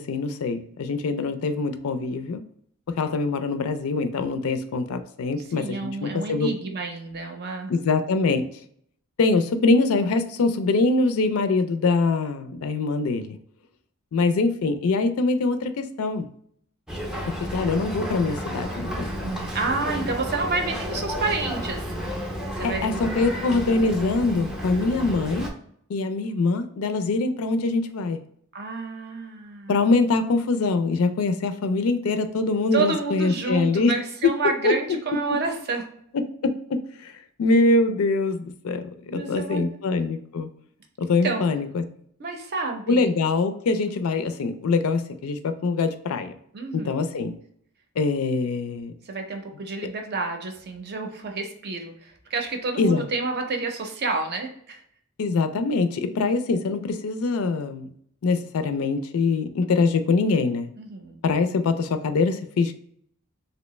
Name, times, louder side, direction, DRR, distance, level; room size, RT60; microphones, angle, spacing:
voice 1, 0.0-2.4 2.9-6.5 7.7-8.5 9.2-13.4 14.1-16.3 17.3-19.2 22.6-25.5 25.9-28.2 29.7-33.9 34.6-34.7 36.4-37.1 37.4-40.5 41.0-41.8 42.9-46.4 46.7-47.3 48.0-48.9 52.8-53.0 55.2-57.9 58.2-60.7 61.2-62.7, left 3 dB, 70° left, 9 dB, 0.4 m, -23 dB
voice 2, 5.6-7.7 19.2-23.0 28.5-29.7 32.7-35.8 39.1-39.7 41.2-41.4 42.2-43.1 46.5-47.0 49.0-54.8 60.8-61.2, right 3 dB, 50° right, 4 dB, 0.6 m, -29 dB
Boat Water vehicle, 16.9-25.5, equal, 5° right, 0.5 m, -31 dB
3.1 x 2.8 x 3.1 m, 0.64 s
head